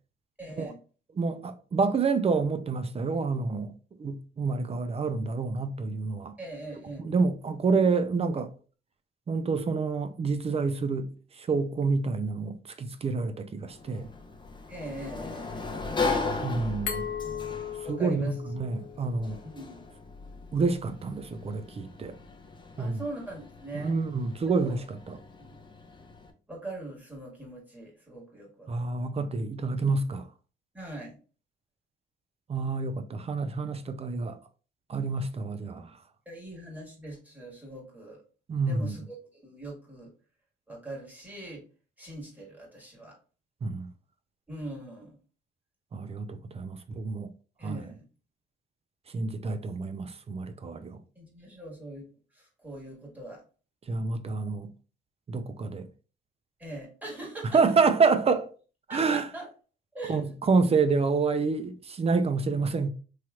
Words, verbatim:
えーもうあ漠然とは思ってましたよ。あのう生まれ変わりあるんだろうなというのは。ええ、ええ、でもあこれなんか本当その実在する証拠みたいなのを突きつけられた気がして、ええ、ええ、うん、すわかごいなんかります。ね、あのうん。嬉しかったんですよ、これ聞いて。うあ、そん、うなんですね。うん、すごい嬉しかった。わかる、その気持ち、すごくよくわかああ、分かっていただけますか。る。はい。ああ、よかった。話、話した甲斐がありましたわ、じゃあ。いや、いい話です、すごく。うでも、すごん、くよくわかるし、信じてる、私は。うん。うん。ありがとうございます。僕も、はい、ええ。信じたいと思います、生まれ変わりを。信じましょう、そういう、こういうことは。じゃあまた、あの、どこかでええ。今、今世ではお会いしないかもしれません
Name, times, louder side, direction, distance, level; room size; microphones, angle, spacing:
voice 1, 0.4-0.8 6.4-7.0 14.7-15.8 17.8-18.4 19.4-19.9 22.8-24.0 24.6-24.8 25.4-25.6 26.5-28.9 29.8-30.0 30.7-31.2 36.3-38.2 38.7-39.2 39.4-40.1 40.7-41.6 42.0-43.2 44.5-45.2 47.6-48.0 51.2-52.0 52.3-53.4 56.6-57.6 58.9-59.5 59.9-60.3, right 1 dB, 10° right, 1.7 m, -41 dB
voice 2, 1.2-3.7 4.0-6.3 7.0-8.5 9.3-11.1 11.4-14.1 16.4-17.1 17.9-19.4 20.5-22.1 22.8-23.0 23.7-25.2 28.7-30.2 32.5-34.4 34.9-35.9 38.5-39.0 43.6-43.9 45.9-47.3 47.6-47.9 49.1-51.0 53.9-54.7 55.3-55.9 57.5-58.5 58.9-59.3 60.1-62.9, right 4 dB, 30° right, 0.4 m, -28 dB
Sliding door, 13.7-26.3, left 3 dB, 25° left, 0.6 m, -37 dB
Glass, 16.9-19.6, left 8 dB, 75° left, 0.8 m, -37 dB
3.1 x 2.9 x 2.3 m
cardioid pair, 90°, 20 cm